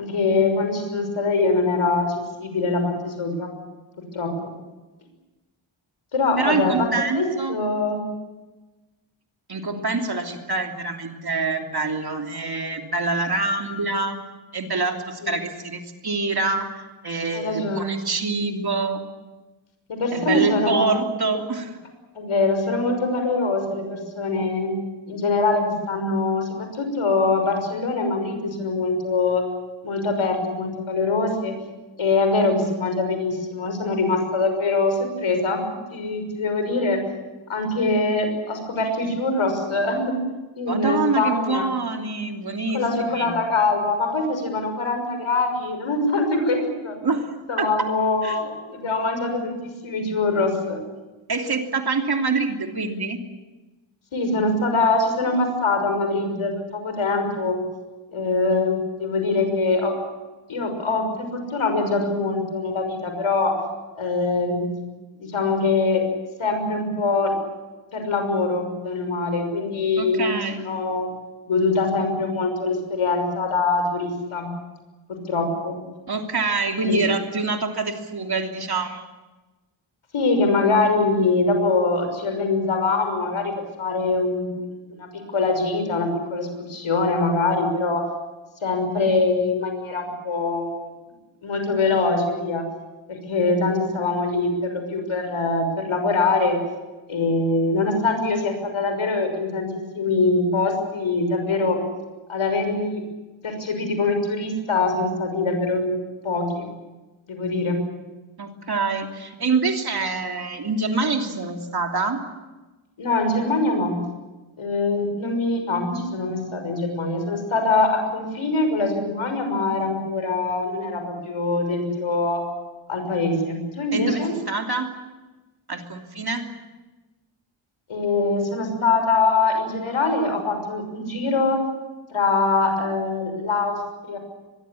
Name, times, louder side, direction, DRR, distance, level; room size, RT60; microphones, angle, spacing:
voice 1, 0.0-3.5 4.1-4.5 6.1-8.0 15.2-15.3 17.3-18.0 19.9-20.9 22.1-24.7 25.1-29.4 29.8-31.5 32.0-37.0 37.5-40.1 40.6-41.7 42.7-47.0 47.5-50.8 54.1-57.6 58.1-59.9 60.5-63.5 64.0-64.7 65.2-66.0 66.4-67.3 67.9-71.1 71.5-74.5 75.1-75.8 76.8-77.0 80.1-88.0 88.6-90.9 91.4-92.6 93.1-96.6 97.1-101.8 102.3-103.0 103.4-105.9 106.2-106.7 107.3-107.8 113.0-114.0 114.6-122.4 122.9-124.3 127.9-131.6 132.1-134.2, left 3 dB, 80° left, 6 dB, 6.2 m, -23 dB
voice 2, 6.4-7.6 9.5-14.2 14.5-19.0 20.1-21.8 40.7-43.3 47.0-47.3 47.6-47.7 48.2-48.4 51.3-53.2 70.0-70.6 76.1-79.0 108.4-112.2 123.9-124.9 125.7-126.4, right 3 dB, 50° right, 3 dB, 3.1 m, -25 dB
24.0 x 22.0 x 8.6 m, 1.2 s
wide cardioid pair, 150°, 48 cm